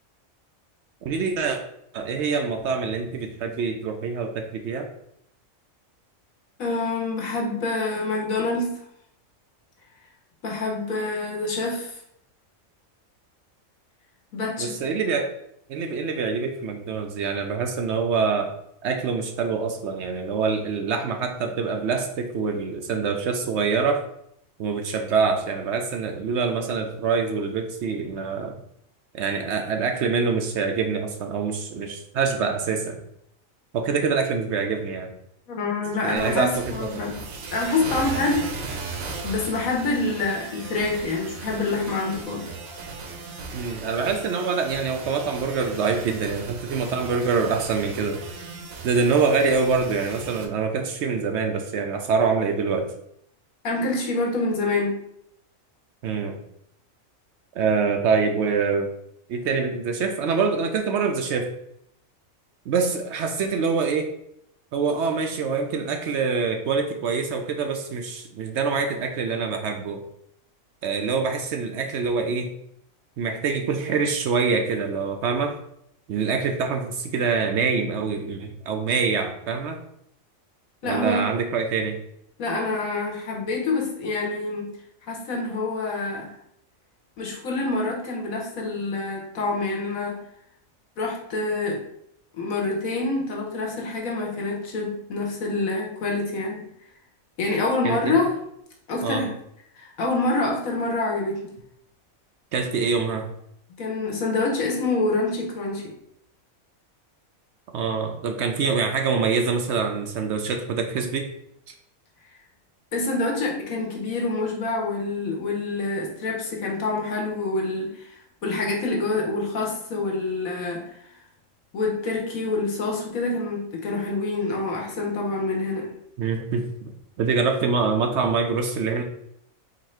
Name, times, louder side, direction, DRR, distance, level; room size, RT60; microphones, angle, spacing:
voice 1, 1.0-1.6 1.9-4.9 14.6-15.3 15.7-18.5 18.8-24.0 24.6-28.6 29.1-33.0 33.7-35.1 36.0-37.1 43.5-48.2 48.8-52.9 56.0-56.4 57.6-58.9 59.3-61.5 62.7-64.1 64.7-70.0 70.8-72.5 73.2-75.6 76.1-79.8 80.8-82.0 97.8-98.2 99.0-99.2 102.5-103.3 107.7-111.3 111.7-111.8 126.2-126.9 127.2-129.0, right 5 dB, 65° right, 4 dB, 0.8 m, -25 dB
voice 2, 6.6-8.8 10.4-12.0 14.3-14.8 35.5-37.2 37.5-39.0 39.2-42.5 53.6-55.0 80.8-81.3 82.4-84.7 85.1-86.3 87.2-90.2 91.0-91.8 92.3-96.7 97.4-98.3 98.9-99.3 99.8-101.5 103.8-105.9 112.9-121.0 121.7-125.9, left 3 dB, 85° left, -1 dB, 1.5 m, -26 dB
sound 1, 36.2-50.4, right 4 dB, 80° right, 1.2 m, -37 dB
4.1 x 2.7 x 4.3 m, 0.74 s
omnidirectional pair, 1.4 m